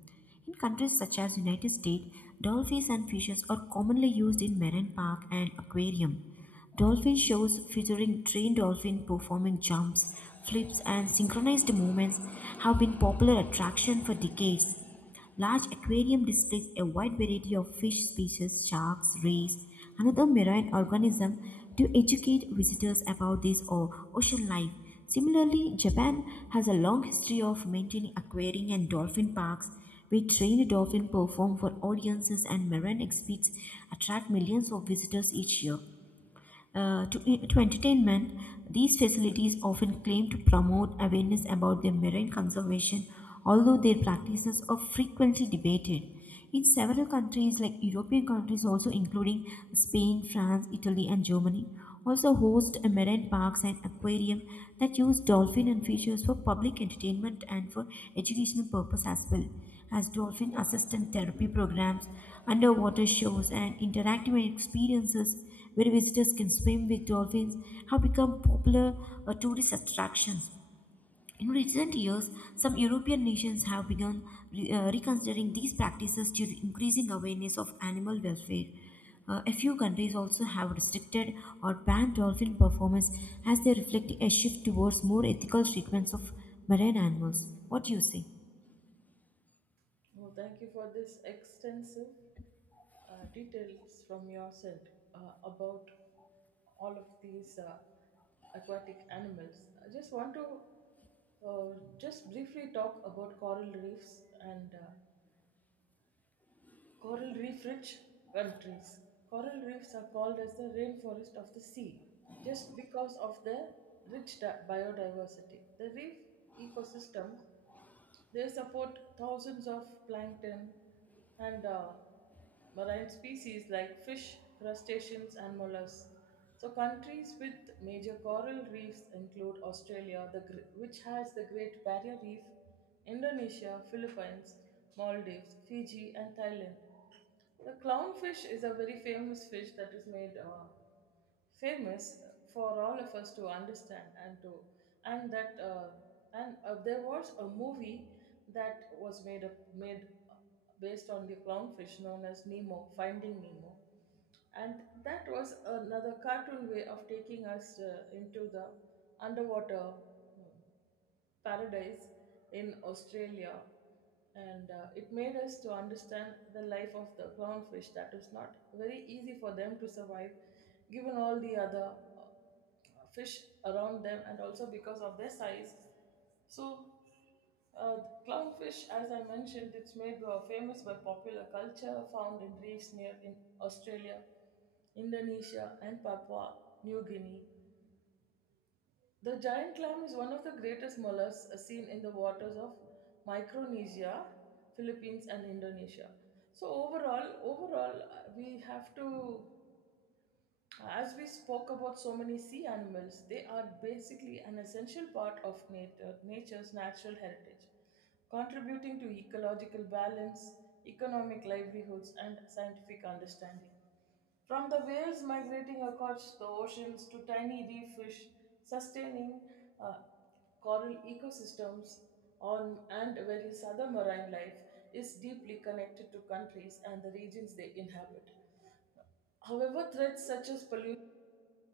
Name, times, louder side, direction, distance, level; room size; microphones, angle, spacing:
voice 1, 0.5-6.2 6.5-24.7 25.1-35.8 36.5-70.5 71.4-78.7 78.9-79.0 79.3-86.2 86.7-87.5 87.7-88.2 112.4-112.5, left 2 dB, 10° left, 0.4 m, -29 dB
voice 2, 90.1-92.2 93.1-93.8 94.1-95.9 96.8-97.8 98.5-100.7 101.4-105.0 107.0-108.1 108.3-109.0 109.3-112.0 112.4-113.8 114.1-116.2 116.6-117.4 118.3-120.8 121.4-122.0 122.7-126.1 126.6-132.4 133.1-134.5 134.9-137.2 137.6-140.7 141.6-144.6 145.0-146.0 146.3-148.1 148.5-150.4 150.8-153.8 154.5-158.8 159.2-160.0 160.4-160.6 161.4-162.0 162.5-163.7 164.3-172.3 172.8-175.7 176.5-176.9 177.7-184.3 185.0-187.4 189.2-192.8 193.3-194.4 194.8-196.1 196.5-199.5 200.7-207.6 208.3-210.5 210.8-213.7 214.5-218.3 218.7-219.5 219.8-220.1 220.6-222.0 222.4-228.8 229.4-231.0, right 11 dB, 70° right, 0.6 m, -42 dB
30.0 x 14.5 x 2.9 m
cardioid pair, 110°, 17 cm